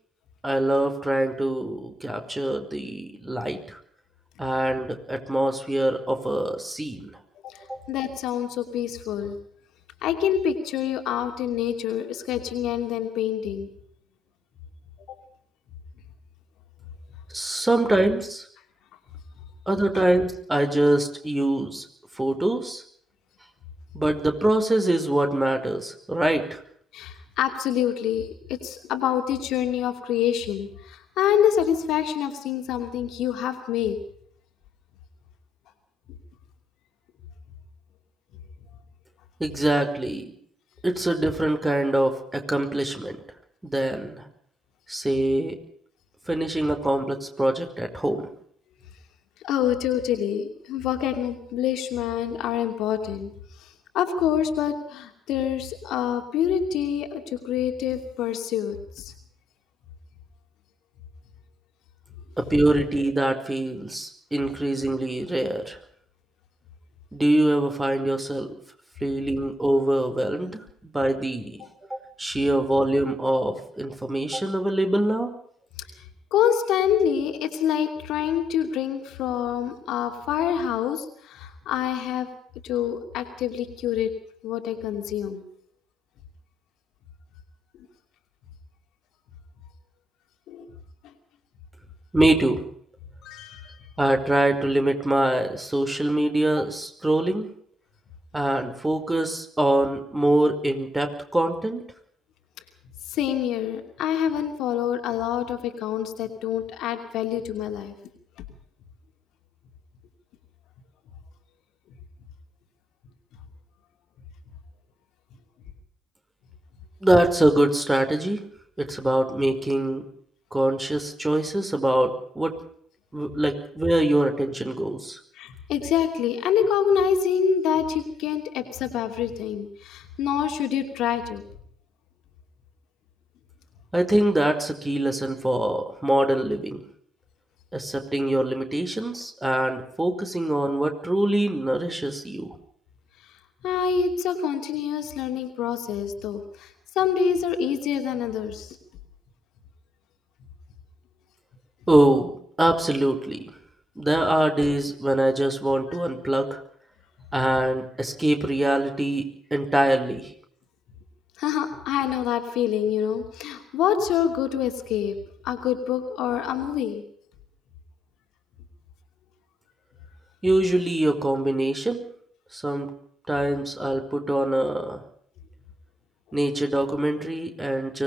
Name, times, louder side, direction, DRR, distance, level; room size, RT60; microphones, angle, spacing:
voice 1, 0.4-3.8 4.4-7.1 7.7-7.8 17.3-18.4 19.7-21.8 22.2-22.8 23.9-26.6 39.4-40.3 40.8-43.2 43.6-44.2 44.9-45.6 46.3-48.3 62.4-65.8 67.1-68.5 69.0-71.6 72.2-75.3 92.1-92.6 94.0-97.5 98.3-101.8 117.0-118.4 118.8-120.0 120.5-122.5 123.1-125.2 133.9-136.8 137.7-142.5 151.9-152.3 152.6-153.4 153.9-156.6 157.3-159.2 159.5-160.3 170.4-172.0 172.5-172.9 173.3-175.0 176.3-178.0, right 1 dB, 15° right, 7 dB, 5.1 m, -24 dB
voice 2, 7.9-9.4 10.0-13.7 19.9-20.0 26.9-34.0 49.4-53.3 53.6-59.1 76.3-82.3 82.6-84.1 84.4-85.4 90.5-90.7 91.0-91.1 93.2-93.8 103.1-107.9 125.4-131.4 143.6-148.8 155.9-156.0 161.4-165.2 165.4-167.0, left 9 dB, 60° left, 6 dB, 2.8 m, -26 dB
24.5 x 19.0 x 5.6 m, 0.63 s
figure-of-eight pair, 50°, 0 cm